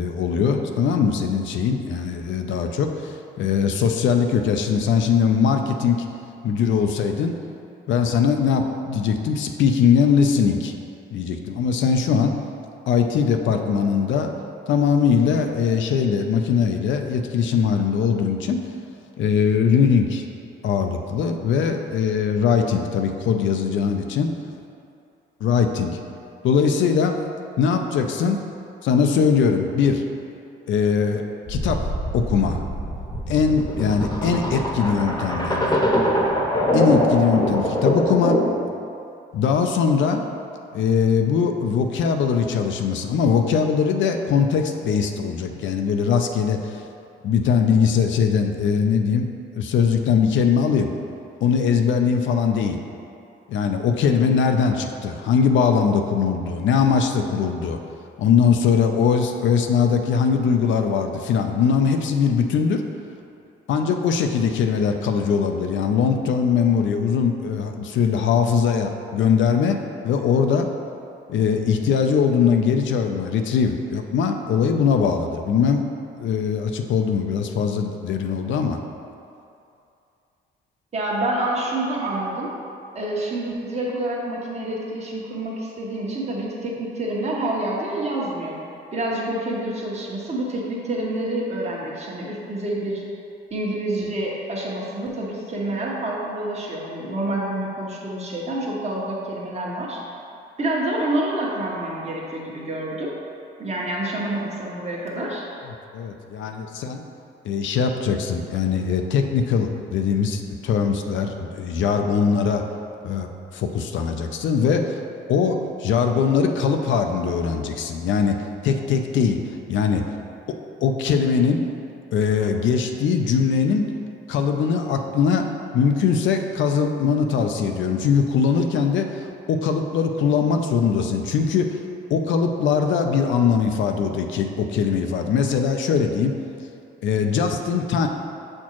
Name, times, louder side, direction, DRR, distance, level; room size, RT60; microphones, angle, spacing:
voice 1, 0.0-6.0 6.4-7.4 7.9-10.7 11.1-12.4 12.9-14.3 14.7-18.6 19.2-20.2 20.6-24.3 25.4-26.0 26.4-27.2 27.6-28.4 28.8-30.0 30.7-31.2 31.5-31.8 32.1-32.6 33.3-35.7 36.7-38.4 39.3-40.2 40.7-46.8 47.2-49.3 49.6-50.9 51.4-52.8 53.5-57.8 58.2-62.8 63.7-69.8 70.0-70.7 71.3-75.9 76.2-78.8 105.9-107.0 107.4-112.6 113.0-115.0 115.3-119.4 119.7-120.0 120.8-121.6 122.1-123.8 124.3-125.5 125.7-131.7 132.1-136.4 137.0-138.1, left 6 dB, 70° left, 5 dB, 0.5 m, -21 dB
sound 1, 31.5-38.6, equal, 20° left, 0.9 m, -23 dB
voice 2, 80.9-82.5 82.9-88.6 88.9-93.0 93.5-100.0 100.6-103.1 103.6-105.4, right 1 dB, 35° right, -4 dB, 1.1 m, -27 dB
7.1 x 4.4 x 3.0 m, 2.6 s
cardioid pair, 90°, 20 cm